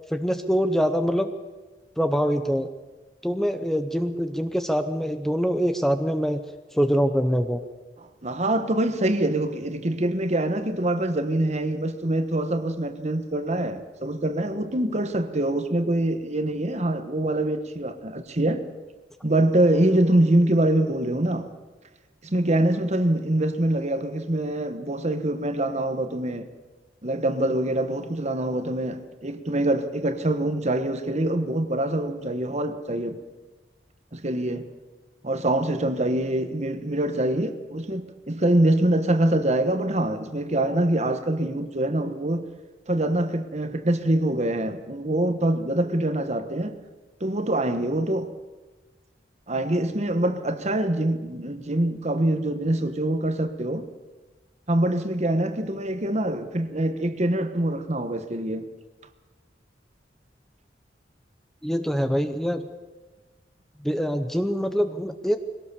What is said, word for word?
Fitness को और ज़्यादा मतलब प्रभावित है। तो मैं जिम जिम के साथ में दोनों एक साथ में मैं सोच रहा हूँ करने को। हाँ तो भाई सही है, देखो कि- क्रिकेट में क्या है ना कि तुम्हारे पास जमीन है ही, बस तुम्हें थोड़ा सा बस मेंटेनेंस करना है, सब कुछ करना है, वो तुम कर सकते हो, उसमें कोई ये नहीं है। हाँ वो वाला भी अच्छी बात अच्छी है। बट ये जो तुम जिम के बारे में बोल रहे हो ना, इसमें क्या है ना, इसमें थोड़ा इन्वेस्टमेंट लगेगा, क्योंकि इसमें बहुत सारे इक्विपमेंट लाना होगा तुम्हें, लाइक डंबल वगैरह बहुत कुछ लाना होगा तुम्हें। एक तुम्हें एक, एक अच्छा रूम चाहिए उसके लिए, और बहुत बड़ा सा रूम चाहिए, हॉल चाहिए उसके लिए, और साउंड सिस्टम चाहिए, मिरर चाहिए उसमें। इसका इन्वेस्टमेंट अच्छा खासा जाएगा। बट हाँ इसमें क्या है ना कि आजकल के यूथ जो है ना वो थोड़ा ज़्यादा फिट फिटनेस फ्रीक हो गए हैं, वो थोड़ा ज़्यादा फिट रहना चाहते हैं, तो वो तो आएंगे, वो तो आएंगे इसमें। बट अच्छा है, जिम जिम का भी जो मैंने सोचे वो कर सकते हो। हाँ बट इसमें क्या है ना कि तुम्हें एक है ना फिट एक ट्रेनर तुम रखना होगा इसके लिए। ये तो है भाई यार। जिम मतलब एक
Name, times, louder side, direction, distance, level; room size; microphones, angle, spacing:
voice 1, 0.1-1.3 2.0-2.7 3.2-6.4 6.7-7.6 61.6-62.7 63.8-65.4, equal, ahead, 0.8 m, -24 dB
voice 2, 8.2-18.6 19.2-21.5 22.2-26.5 27.0-33.2 34.1-34.7 35.2-42.5 42.9-46.7 47.2-48.3 49.5-53.9 54.7-58.7, right 1 dB, 40° right, 1.3 m, -24 dB
21.5 x 17.5 x 7.0 m
head